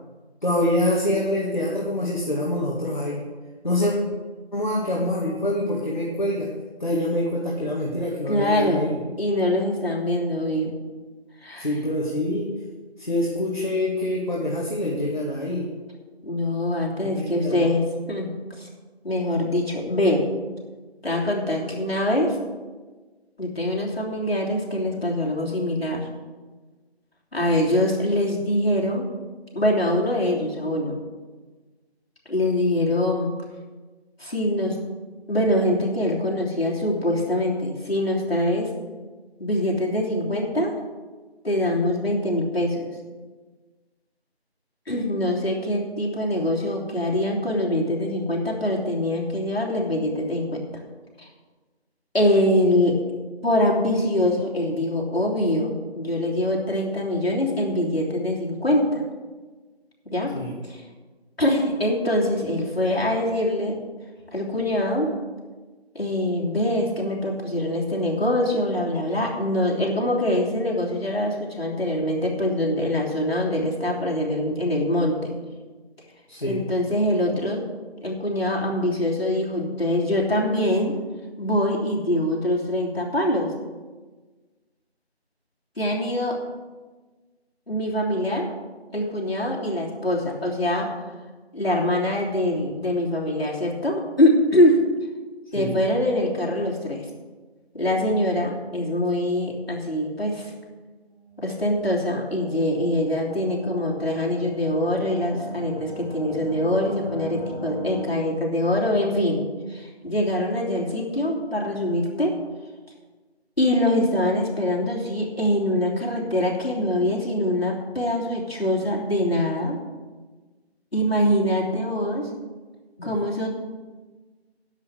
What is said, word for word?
Todavía sí en el teatro como si estuviéramos nosotros ahí. No sé cómo que vamos a abrir fuego y por qué me cuelgan. Entonces yo me di cuenta que era mentira, que no claro, y no los están viendo bien. Sí, pero sí, sí escuché que bandejas sí les llegan ahí. No, antes es que ustedes, mejor dicho, ven, te voy a contar que una vez yo tengo unos familiares que les pasó algo similar. A ellos les dijeron, bueno, a uno de ellos, a uno, les dijeron, si nos, bueno, gente que él conocía supuestamente, si nos traes billetes de cincuenta, te damos veinte mil pesos. No sé qué tipo de negocio o qué harían con los billetes de cincuenta, pero tenían que llevarles billetes de cincuenta. Él, por ambicioso, él dijo, obvio, yo les llevo treinta millones en billetes de cincuenta. ¿Ya? Entonces él fue a decirle al cuñado, eh, ves que me propusieron este negocio, bla, bla, bla. No, él como que ese negocio ya lo había escuchado anteriormente, pues donde, en la zona donde él estaba, por allá en el, en el monte. Sí. Entonces el otro, el cuñado ambicioso dijo, entonces yo también voy y llevo otros treinta palos. Se han ido mi familiar, el cuñado y la esposa, o sea, la hermana de, de mi familiar, ¿cierto? Se sí. fueron en el carro los tres. La señora es muy así, pues, ostentosa y, y ella tiene como tres anillos de oro y las aretas que tiene son de oro y se pone areticos, eh, cadenas de oro, en fin. Llegaron allá al sitio, para resumirte, y los estaban esperando así en una carretera que no había sino una pedazo de choza de nada. Imagínate vos cómo eso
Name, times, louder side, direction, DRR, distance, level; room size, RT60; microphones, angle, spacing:
voice 1, 0.4-3.3 3.6-3.9 4.5-6.5 6.8-9.0 11.6-12.5 13.0-15.7 17.0-17.8 60.3-60.6 64.5-64.6 76.3-76.6 95.6-95.8 123.0-123.1, left 1 dB, 45° left, -4 dB, 1.9 m, -25 dB
voice 2, 8.3-8.9 9.2-10.7 11.4-11.7 16.2-17.8 18.1-18.3 18.6-18.7 19.0-20.2 21.0-22.4 23.4-26.1 27.3-29.1 29.5-31.0 32.3-33.3 34.2-34.8 35.3-38.7 39.4-40.8 41.4-42.9 44.9-50.6 51.2-51.3 52.1-53.0 53.4-59.0 60.0-60.3 60.6-60.8 61.4-63.8 64.3-65.1 65.9-75.3 76.4-77.6 78.0-80.9 81.4-83.5 85.8-86.4 87.7-88.5 88.9-90.9 91.5-94.8 95.5-97.0 97.7-100.5 101.4-112.3 113.6-119.8 120.9-122.3 123.0-123.5, left 1 dB, 65° left, -3 dB, 3.2 m, -24 dB
sound 1, 101.1-108.0, right 2 dB, 60° right, 3.5 m, -38 dB
10.5 x 6.6 x 8.2 m, 1.3 s
figure-of-eight pair, 180°, 32 cm